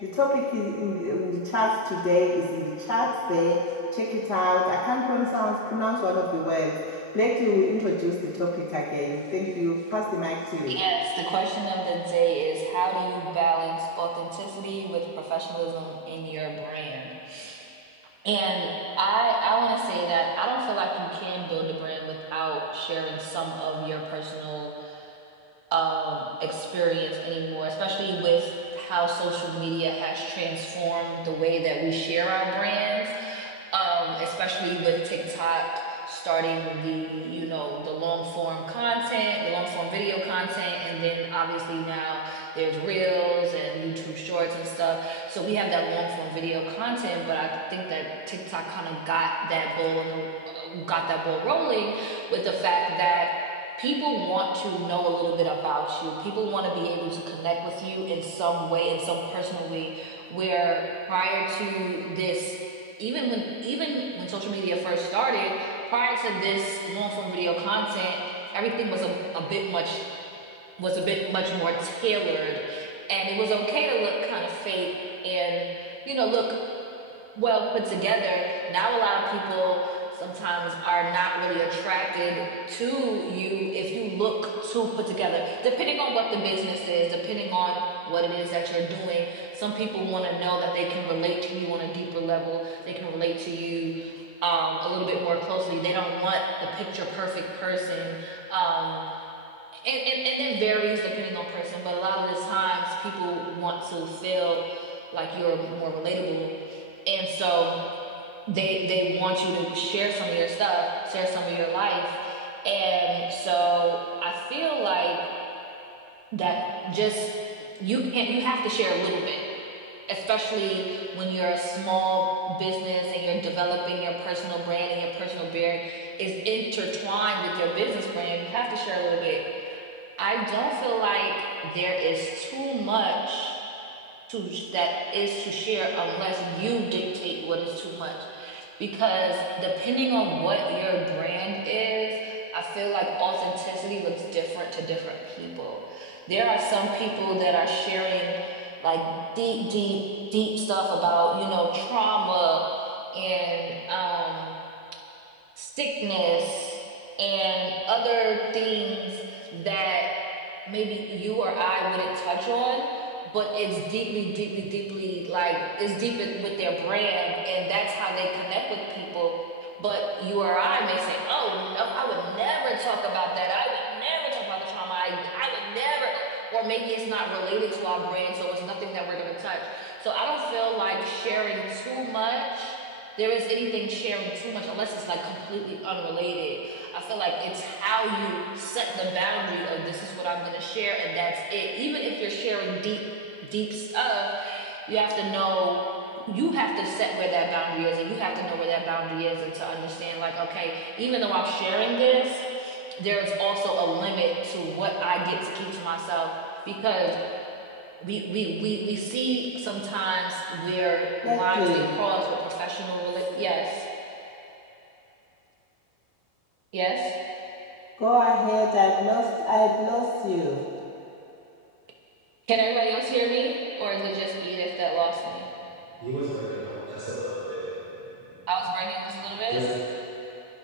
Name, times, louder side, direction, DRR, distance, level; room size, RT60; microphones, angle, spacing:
voice 1, 0.0-3.6 3.9-10.8 211.2-211.9 218.0-220.6, left 1 dB, 90° left, -5 dB, 0.9 m, -25 dB
voice 2, 10.7-17.7 18.2-18.7 19.0-25.1 25.7-53.3 53.8-62.6 63.0-70.0 70.8-74.9 75.2-75.7 76.1-76.5 77.4-87.8 88.1-96.4 96.7-99.0 99.7-107.7 108.5-115.2 116.3-117.3 117.8-119.5 120.1-129.9 130.2-131.4 131.6-133.6 134.3-150.0 150.3-154.5 155.6-156.8 157.2-160.1 160.7-163.1 163.3-169.3 169.6-182.8 183.2-193.0 193.5-195.8 196.3-206.3 206.7-207.2 208.0-213.8 216.7-217.2 222.5-225.5 228.5-229.6, right 4 dB, 60° right, 0 dB, 1.5 m, -27 dB
voice 3, 226.0-227.7 229.5-229.6, right 1 dB, 40° right, -13 dB, 4.8 m, -31 dB
30.0 x 11.5 x 2.7 m, 3.0 s
omnidirectional pair, 4.1 m